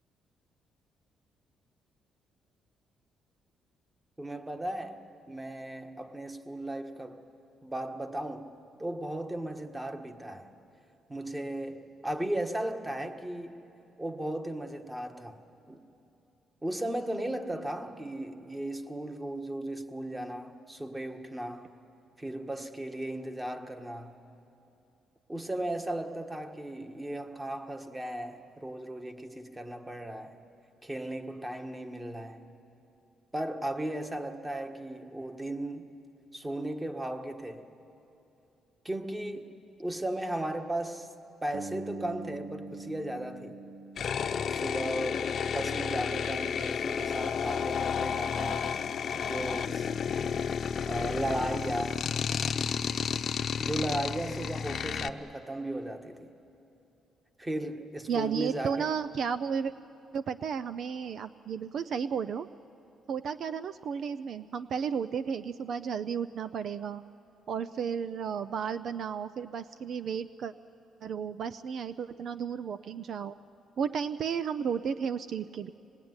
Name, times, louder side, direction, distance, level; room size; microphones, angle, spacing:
voice 1, 4.2-7.2 7.6-10.5 11.1-13.7 14.0-15.4 15.7-15.8 16.6-21.7 22.2-24.2 25.3-30.4 30.8-32.5 33.3-35.9 36.3-37.7 38.8-41.1 41.4-43.6 44.5-48.8 49.1-49.9 50.9-52.0 53.6-56.3 57.4-58.9, right 1 dB, 15° right, 1.6 m, -36 dB
Bass guitar, 41.5-45.6, right 2 dB, 85° right, 1.3 m, -44 dB
sound 1, 44.0-55.1, left 7 dB, 55° left, 0.8 m, -31 dB
voice 2, 58.1-59.7 60.1-62.5 63.1-67.0 67.5-70.5 71.0-73.4 73.8-75.7, right 7 dB, 65° right, 0.5 m, -33 dB
25.0 x 19.5 x 9.6 m
cardioid pair, 90°, 0 cm